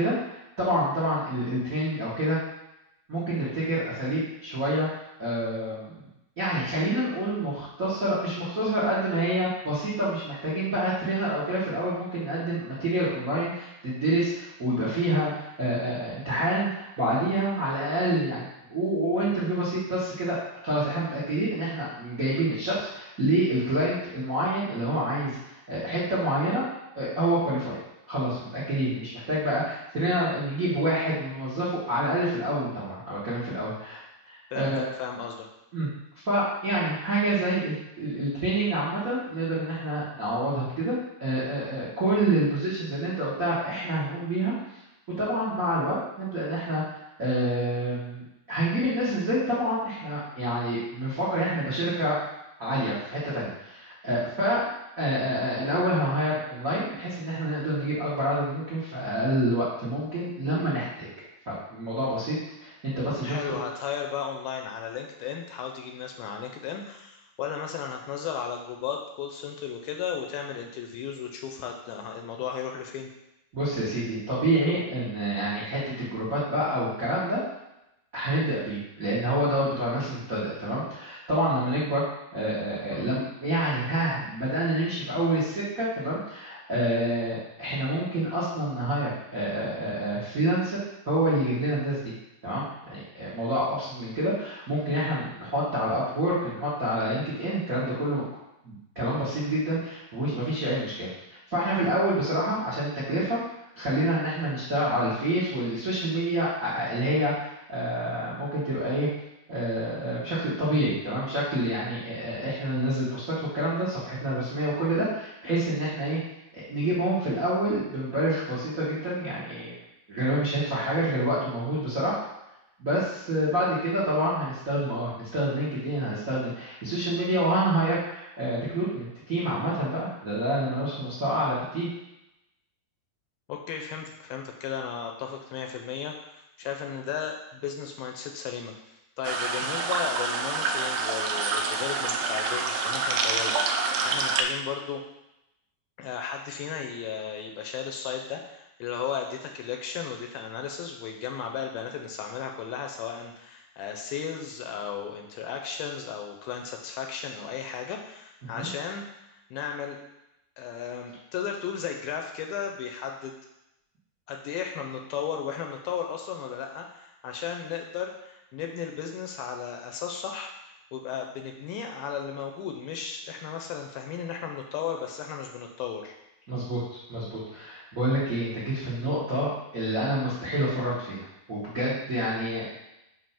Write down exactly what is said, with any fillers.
كده. طبعًا، طبعًا ال الtraining أو كده ممكن نبتكر أساليب شوية آمم، يعني خلّينا نقول مختصرة مش مختصرة قد ما هي بسيطة، مش محتاجين بقى trainer أو كده في الأول، ممكن نقدّم material online تتدرس ويبقى فيها آآ آآ امتحان بعديها على الأقل يعني و وinterview بسيط بس كده، خلاص إحنا متأكدين إن إحنا جايبين الشخص للclient المعيّن اللي هو عايز آآ حتّة معيّنة آآ هو qualified خلاص متأكدين، مش محتاج بقى تلاقينا نجيب واحد ونوظّفه على الأقل في الأول طبعًا، أنا باتكلّم في الأول. آآ فهمتك، فاهم قصدك. إمم، فيعني حاجة زي ال ال الtraining عامةً نقدر إن إحنا نعوّضها بكده. آآ آآ آآ كل الpositions اللي أنت قُلتها إحنا هنقوم بيها، وطبعًا مع الوقت نبدأ إن إحنا آمم، هنجيب الناس إزاي، طبعًا إحنا يعني بنفكّر إن إحنا نبقى شركة عالية في حتّة تانية. آآ ف آآ آآ الأول هنhire online بحيث إن إحنا نقدر نجيب أكبر عدد ممكن في أقل وقت ممكن لمّا نحتاج، فالموضوع بسيط، أنت بس شوف حلو، هتhire بقى online على LinkedIn، تحاول تجيب ناس من على LinkedIn، والّا مثلًا هتنزّل على جروبات call center وكده وتعمل interviews وتشوف هت ه الموضوع هيروح لفين؟ بُص يا سيدي، طبيعي إن يعني حتّة الجروبات بقى والكلام ده هنبدأ بيه، لإن هو دوّة بتوع الناس المبتدئة تمام. طبعًا لمّا نكبر آآ آآ لم يعني ها بدأنا نمشي في أول السكة تمام. آآ إحنا ممكن أصلًا نhire آآ آآ آآ freelancer هو اللي يجيب لنا الناس دي تمام. يعني الموضوع أبسط من كده، ممكن إحنا نحط على upwork نحط على LinkedIn الكلام ده كله ك كلام بسيط جدًا، ما فيهوش ما فيش أي مشكلة. فإحنا في الأول بصراحة عشان التكلفة خلّينا إن إحنا نشتغل على الفيس والسوشيال ميديا أ اللي هي آآ ممكن تبقى إيه، آآ بشكل طبيعي تمام، بشكل يعني آآ إحنا ننزّل بوستات والكلام ده، صفحتنا الرسمية وكل ده، بحيث إن إحنا إيه، نجيبهم في الأول بمبالغ بسيطة جدًا، يعني غالبًا مش هندفع حاجة غير وقت ومجهود بصراحة. بس بعد كده طبعًا هنستخدم آه، هنستخدم LinkedIn، هنستخدم السوشيال ميديا وهنhire آآ recruitment team عامةً بقى، ده ده لمّا نوصل لمستوى أعلى بكتير. أوكي، فهمتك، فهمتك كده، أنا أتّفق مية في المية، شايف إن ده business mindset سليمة. طيب وبالنسبة للmonitoring وال والdevelopment بتاع الbusiness زي ما أنت قُلت، إحنا محتاجين برضه آآ حد فينا ي يبقى شايل الside ده، اللي هو data collection وdata analysis، ويجمّع بقى البيانات اللي بنستعملها كلّها، سواءً آآ sales أو interactions أو client satisfaction أو أي حاجة، اهم. عشان نعمل آمم تقدر تقول زي graph كده بيحدد قد إيه إحنا بنتطور، وإحنا بنتطور أصلًا والّا لأ، عشان نقدر نبني الbusiness على أساس صح، ويبقى بنبنيه على اللي موجود، مش إحنا مثلًا فاهمين إن إحنا بنتطور بس إحنا مش بنتطور. مضبوط، مضبوط. باقول لك إيه، أنت جيت في النقطة اللي أنا مستحيل أفرّط فيها، وبجد يعني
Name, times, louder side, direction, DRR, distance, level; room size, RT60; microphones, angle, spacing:
voice 1, 0.0-2.4 3.1-4.9 5.2-6.0 6.4-20.4 20.6-26.6 26.9-27.8 28.1-34.0 34.2-34.9 35.7-35.9 36.3-44.8 45.2-52.2 52.6-54.7 55.0-61.1 61.4-63.6 73.5-77.4 78.1-82.0 82.3-90.8 91.0-92.1 92.4-98.2 98.6-101.1 101.5-103.4 103.7-109.1 109.5-116.2 116.5-119.7 120.1-122.2 122.8-131.9 158.4-158.7 176.5-176.8 177.1-182.6, right 1 dB, 70° right, -8 dB, 0.7 m, -28 dB
voice 2, 35.0-35.5 63.2-73.1 82.9-83.1 133.5-145.0 146.0-160.0 160.6-163.3 164.3-176.1, left 8 dB, 80° left, 3 dB, 2.3 m, -35 dB
sound 1, 139.2-144.4, right 4 dB, 90° right, 2.6 m, -27 dB
7.3 x 2.8 x 5.7 m, 0.87 s
omnidirectional pair, 4.5 m